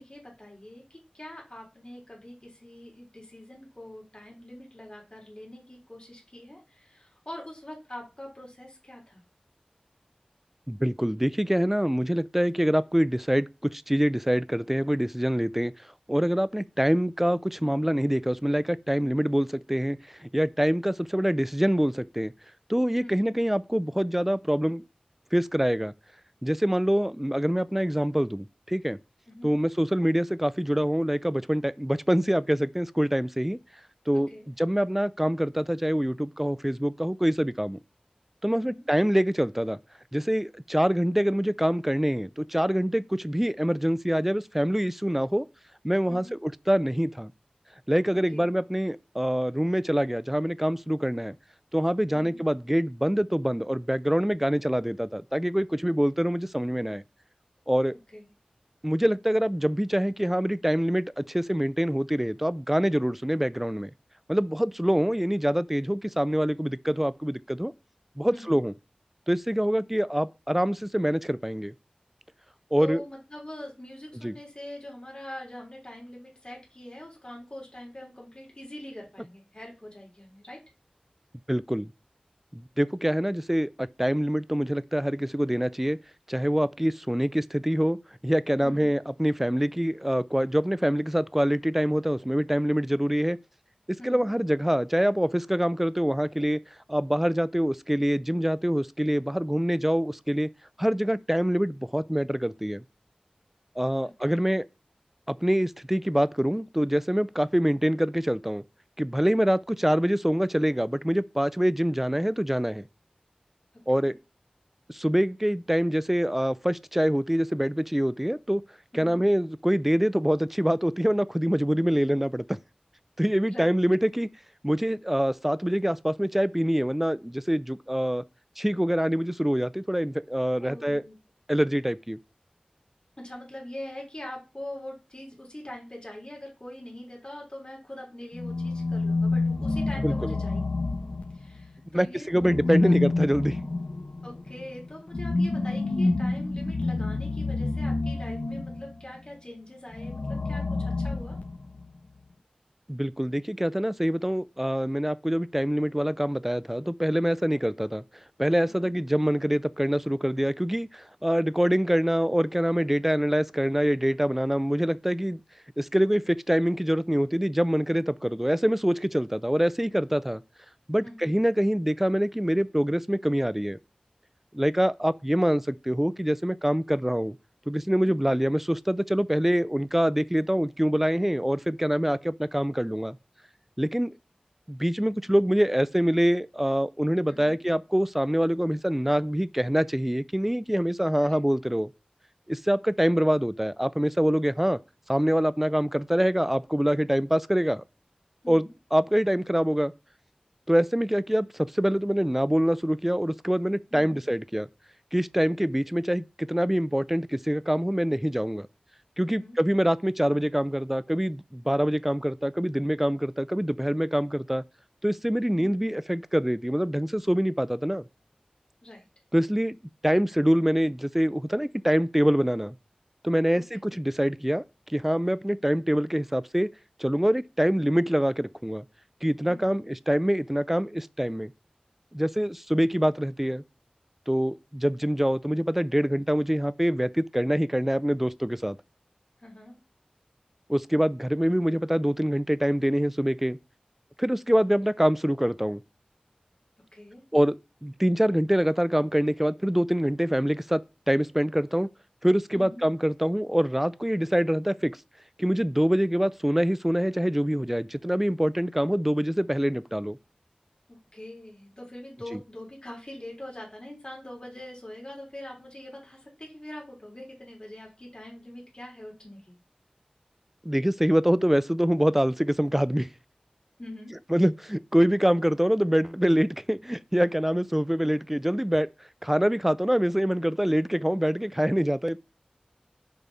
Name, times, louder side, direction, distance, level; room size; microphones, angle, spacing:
voice 1, 0.0-9.2 23.0-23.3 29.3-29.6 34.1-34.5 38.5-38.8 46.1-46.3 48.3-48.5 52.1-52.4 58.1-58.3 68.3-68.6 72.8-80.6 88.6-88.9 94.0-94.3 104.0-104.4 113.9-114.2 118.9-119.2 123.5-123.7 130.6-131.1 133.2-140.6 141.3-142.5 142.8-142.9 144.2-151.4 158.6-158.9 171.0-171.3 178.0-178.4 187.3-187.6 191.2-191.4 198.4-198.7 203.9-204.2 209.3-209.6 215.4-215.7 218.8-219.0 223.5-223.9 229.5-229.8 232.9-233.0 239.4-239.8 246.9-247.2 252.5-252.8 260.9-269.5 273.8-274.2, left 1 dB, 40° left, 3.9 m, -43 dB
voice 2, 10.7-15.7 16.1-22.3 22.7-24.8 25.3-25.9 26.4-29.0 29.4-33.6 34.1-37.8 38.4-39.8 40.1-45.5 45.8-47.3 47.9-51.4 51.7-57.0 57.7-57.9 58.8-63.9 64.3-67.7 68.2-68.7 69.3-71.7 72.7-73.0 74.2-74.3 81.5-81.9 82.5-86.0 86.3-88.0 88.2-93.4 93.9-96.6 96.9-100.5 100.8-102.8 103.8-104.6 105.3-108.6 109.0-112.9 113.9-114.2 114.9-118.6 118.9-122.6 123.2-124.3 124.6-128.2 128.6-131.0 131.5-132.2 140.0-140.3 141.9-143.6 152.9-158.0 158.4-165.4 165.8-170.4 170.9-173.8 174.5-177.4 177.7-183.2 183.8-184.1 184.7-191.9 192.5-194.8 195.1-197.8 198.5-199.9 200.7-204.7 205.1-208.7 209.2-214.6 215.0-218.0 219.3-219.8 220.0-222.7 223.2-224.6 224.9-226.7 227.0-228.8 229.2-231.5 232.1-233.6 234.3-238.8 240.7-243.6 244.2-245.8 247.3-247.5 247.8-251.9 252.2-254.9 255.4-260.2 262.3-262.4 270.6-273.1 274.3-278.9 279.2-282.2, equal, 10° right, 0.4 m, -25 dB
sound 1, 138.3-141.7 142.3-148.9 149.9-151.9, left 3 dB, 80° left, 0.8 m, -28 dB
7.0 x 5.0 x 4.3 m
wide cardioid pair, 40°, 2 cm